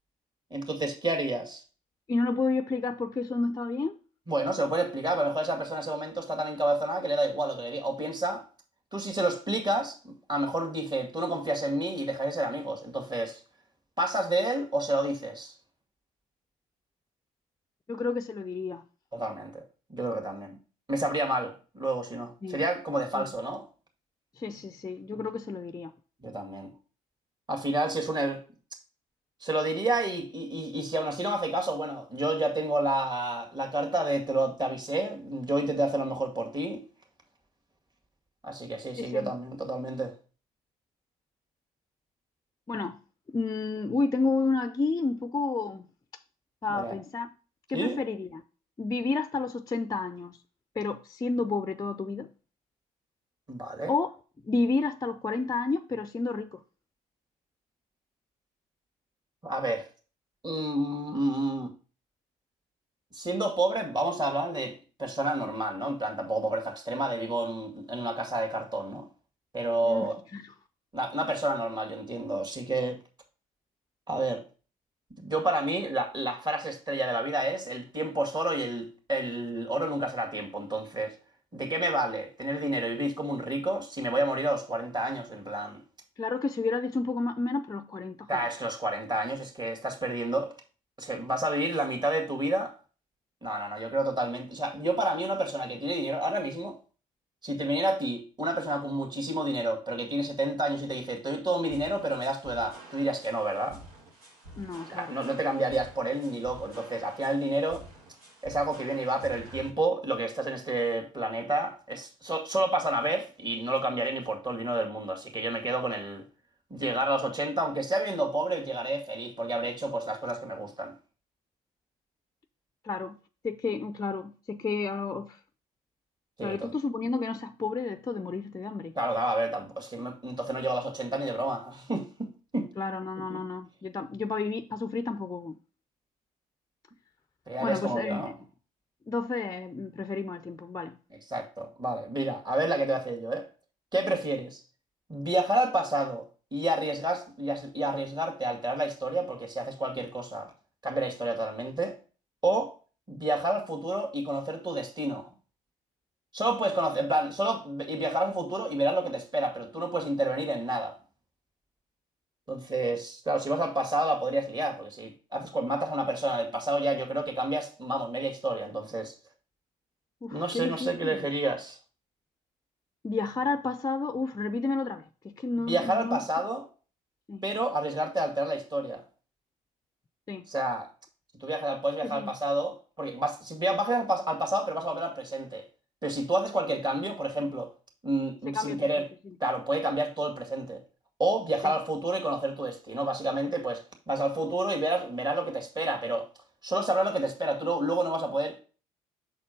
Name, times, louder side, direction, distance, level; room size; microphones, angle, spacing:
voice 1, 0.5-1.6 4.3-8.5 8.9-13.4 14.0-15.5 19.1-19.6 19.9-20.6 20.9-23.7 26.2-26.7 27.5-28.4 29.4-36.8 38.4-40.1 46.7-46.9 47.7-48.0 53.5-53.9 59.4-59.9 60.4-61.7 63.1-69.1 69.5-70.2 70.9-73.0 74.1-74.4 75.2-81.1 81.5-85.8 88.3-90.5 91.0-92.7 93.4-96.7 97.4-103.8 104.9-107.8 108.4-116.2 116.7-120.9 126.4-126.7 129.0-132.7 133.3-133.4 137.5-138.3 141.3-143.5 143.9-144.6 145.1-146.2 146.5-150.5 150.8-151.9 152.4-152.7 153.1-155.3 156.3-161.0 162.5-169.1 170.3-171.8 175.7-176.6 177.4-179.0 180.5-180.9 181.4-185.7 186.0-187.7 188.0-189.0 189.4-190.8 191.2-196.3 196.6-198.6, right 1 dB, 25° right, 1.9 m, -29 dB
voice 2, 2.1-4.0 17.9-18.8 22.4-22.7 23.1-23.3 24.4-25.9 39.0-39.3 42.7-43.0 43.3-45.9 46.6-47.3 47.7-48.4 48.8-50.4 50.8-52.3 53.9-54.1 54.4-56.6 69.8-70.5 86.2-88.4 104.6-105.1 122.8-123.2 123.4-125.4 126.4-128.9 132.8-135.6 137.6-138.3 139.1-141.0 170.2-171.3 173.0-176.2 177.3-177.4 180.3-180.5 182.0-182.3 188.5-189.0 191.6-191.7, left 4 dB, 20° left, 0.4 m, -31 dB
sound 1, 101.7-109.7, right 1 dB, 85° right, 1.9 m, -49 dB
6.7 x 4.2 x 5.1 m
hypercardioid pair, 55°, 18 cm